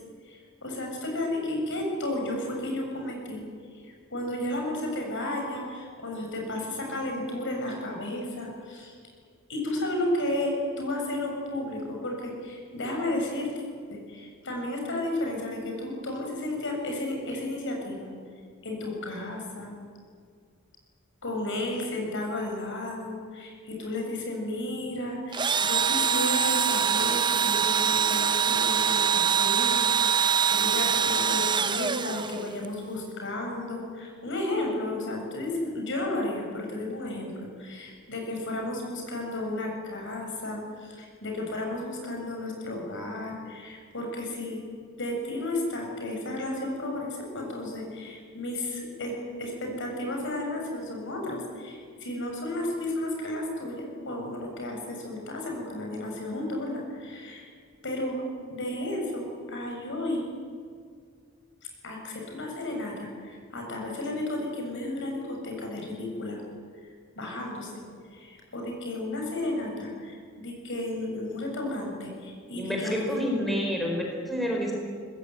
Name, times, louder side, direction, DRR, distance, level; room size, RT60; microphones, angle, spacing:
voice 1, 0.2-3.4 4.1-8.9 9.5-13.5 13.9-18.1 18.6-19.7 21.2-44.6 45.0-57.5 57.8-58.2 58.5-60.3 61.8-66.4 67.2-67.8 68.1-73.2, left 1 dB, 60° left, 1 dB, 7.1 m, -33 dB
Engine / Drill, 25.3-32.7, right 7 dB, 20° right, 0.6 m, -24 dB
voice 2, 72.6-74.7, equal, ahead, -1 dB, 4.7 m, -28 dB
24.0 x 20.5 x 9.4 m, 2.1 s
head